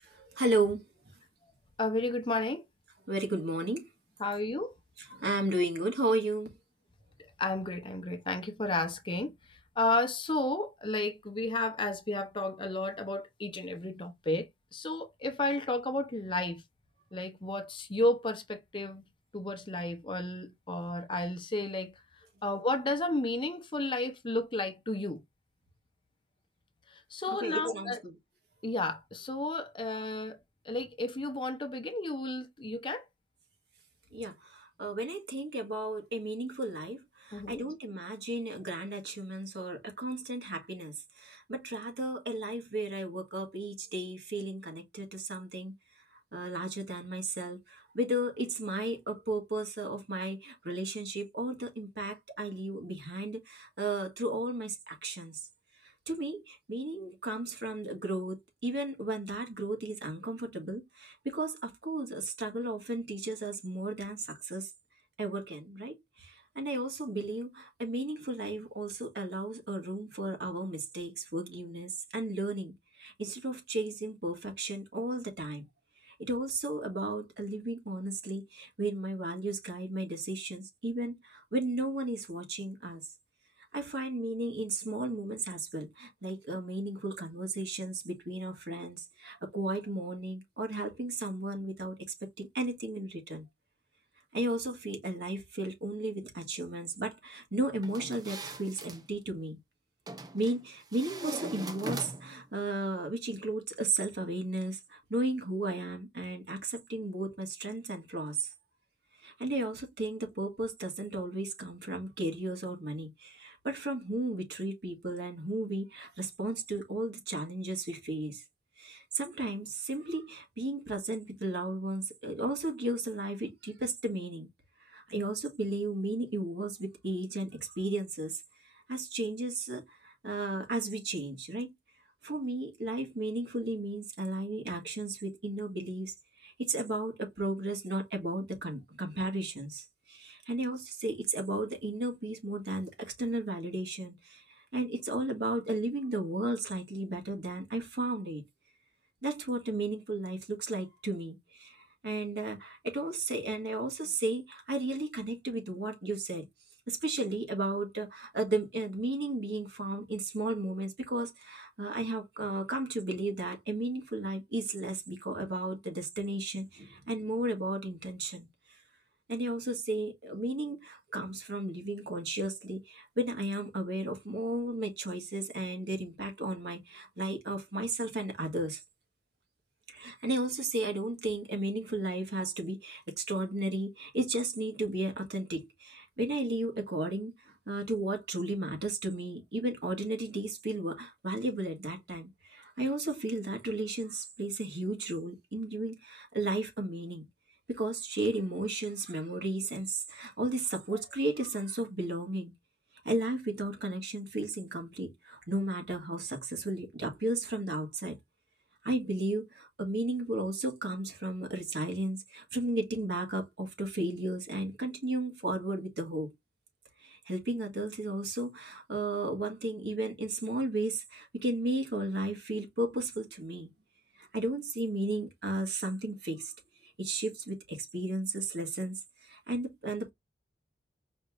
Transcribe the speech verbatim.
Hello, A very good morning. very good morning. How are you? I'm doing good. How are you? I'm great. I'm great. Thank you for asking. Uh, so like we have, as we have talked a lot about each and every topic. So if I'll talk about life, like what's your perspective towards life, or or I'll say like, uh, what does a meaningful life look like to you? So Okay, it now, sounds uh, good. yeah. So uh, like if you want to begin, you will. You can. Yeah. Uh, when I think about a meaningful life, I Mm-hmm. don't imagine grand achievements or a constant happiness, but rather a life where I wake up each day feeling connected to something uh, larger than myself, whether it's my a purpose of my relationship or the impact I leave behind uh, through all my actions. To me, meaning comes from the growth, even when that growth is uncomfortable, because of course, a struggle often teaches us more than success ever can, right? And I also believe a meaningful life also allows a room for our mistakes, forgiveness, and learning instead of chasing perfection all the time. It also about living honestly where my values guide my decisions even when no one is watching us. I find meaning in small moments as well, like uh, meaningful conversations between our friends, a quiet morning, or helping someone without expecting anything in return. I also feel a life filled only with achievements, but no emotional depth feels empty to me. Mean, meaning also involves, uh, which includes a self-awareness, knowing who I am, and accepting both my strengths and flaws. And I also think the purpose doesn't always come from careers or money, but from whom we treat people and who we respond to all the challenges we face. Sometimes simply being present with the loved ones it also gives the life its deepest meaning. I also believe meaning evolves with age and experiences as changes uh, uh, as we change, right? For me, life meaningfully means aligning actions with inner beliefs. It's about a progress, not about the con- comparisons. And I also say it's about the inner peace more than the external validation. And it's all about uh, living the world slightly better than I found it. That's what a meaningful life looks like to me. And uh, it also and I also say I really connect with what you said, especially about uh, uh, the uh, meaning being found in small moments, because uh, I have uh, come to believe that a meaningful life is less because about the destination and more about intention. And I also say uh, meaning comes from living consciously when I am aware of all my choices and their impact on my life of myself and others. And I also say I don't think a meaningful life has to be extraordinary. It just need to be authentic. When I live according uh, to what truly matters to me, even ordinary days feel va- valuable at that time. I also feel that relations plays a huge role in giving life a meaning because shared emotions, memories, and s- all these supports create a sense of belonging. A life without connection feels incomplete, no matter how successful it appears from the outside. I believe a meaningful also comes from resilience, from getting back up after failures and continuing forward with the hope. Helping others is also uh, one thing, even in small ways, we can make our life feel purposeful to me. I don't see meaning as something fixed. It shifts with experiences, lessons, and the, and the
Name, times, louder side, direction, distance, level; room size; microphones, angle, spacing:
voice 1, 0.1-0.9 3.1-3.9 5.0-6.5 27.4-28.2 34.1-45.7 46.1-55.5 55.8-64.7 65.2-75.7 76.0-83.1 83.7-92.0 92.4-93.5 94.3-99.6 100.3-108.5 109.2-118.4 118.8-124.5 124.8-131.7 132.2-148.4 149.2-156.5 156.9-168.8 169.3-178.8 179.9-197.3 197.7-202.5 203.0-208.2 208.8-216.3 217.0-223.7 224.2-226.5 226.8-230.1, right 2 dB, 70° right, 1.7 m, -34 dB
voice 2, 1.8-2.6 4.2-4.7 7.4-16.6 17.1-19.0 19.3-22.0 22.4-25.2 26.9-28.0 28.6-30.4 30.7-33.0 37.3-37.6, left 2 dB, 30° left, 0.7 m, -32 dB
sound 1, 97.8-99.0 100.1-100.6 100.9-102.4, right 2 dB, 20° right, 0.6 m, -40 dB
5.2 x 3.3 x 2.4 m
head